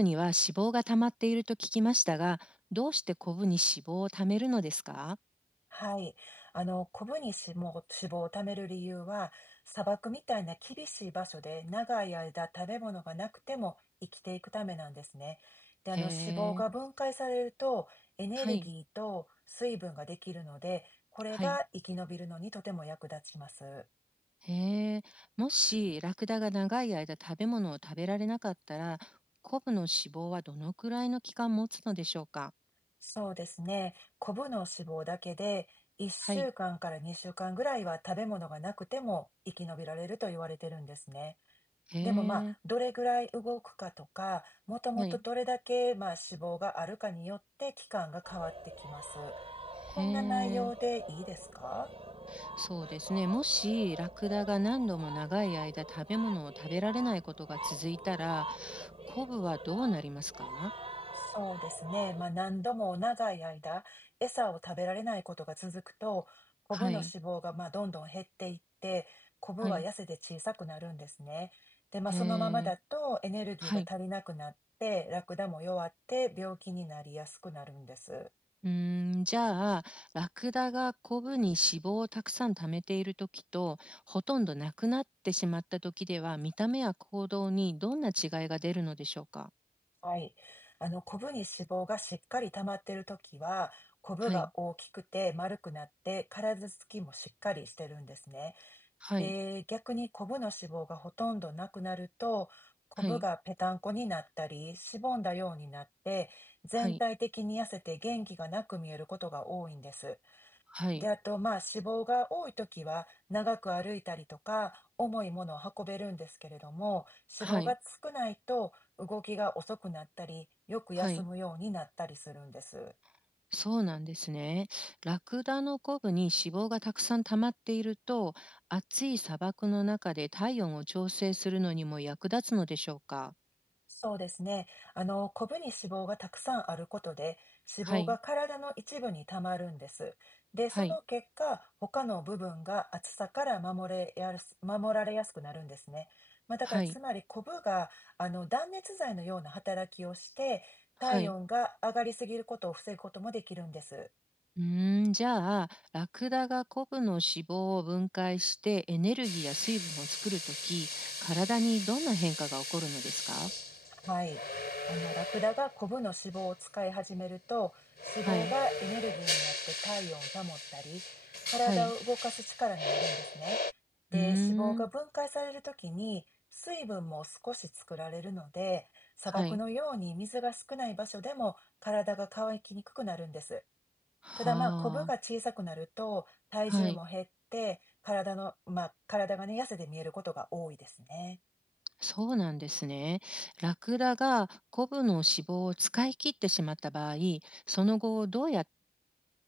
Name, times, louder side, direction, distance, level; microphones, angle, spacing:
voice 1, 0.0-5.2 15.9-16.6 18.4-18.7 21.3-21.6 24.4-29.1 29.4-32.5 36.2-36.5 41.9-42.5 45.0-45.2 49.8-50.7 52.3-60.7 66.7-67.1 69.6-69.8 72.1-72.7 73.6-73.9 78.6-89.5 94.2-94.5 99.0-99.3 103.0-103.2 106.8-107.0 110.7-111.1 117.4-117.7 121.0-121.2 123.5-133.3 137.8-138.2 140.7-140.9 146.7-146.9 151.0-151.3 154.6-163.5 168.2-168.5 171.6-171.9 174.1-174.8 179.3-179.6 184.2-185.1 186.7-187.0 192.0-198.7, equal, 5° right, 0.4 m, -33 dB
voice 2, 5.7-23.8 33.0-41.3 42.0-49.3 50.0-51.9 61.1-66.4 66.7-74.5 74.8-78.3 90.0-98.9 99.2-102.7 103.0-110.5 110.9-117.8 118.0-118.7 119.0-122.9 133.9-154.1 164.0-173.7 174.1-176.2 176.5-183.6 184.4-187.2 187.5-187.8 188.0-191.4, left 1 dB, 15° left, 4.6 m, -37 dB
sound 1, 48.2-62.2, right 2 dB, 35° right, 5.1 m, -44 dB
sound 2, 159.2-165.8 166.3-166.5 168.0-173.7, left 3 dB, 70° left, 2.6 m, -38 dB
wide cardioid pair, 45°, 17 cm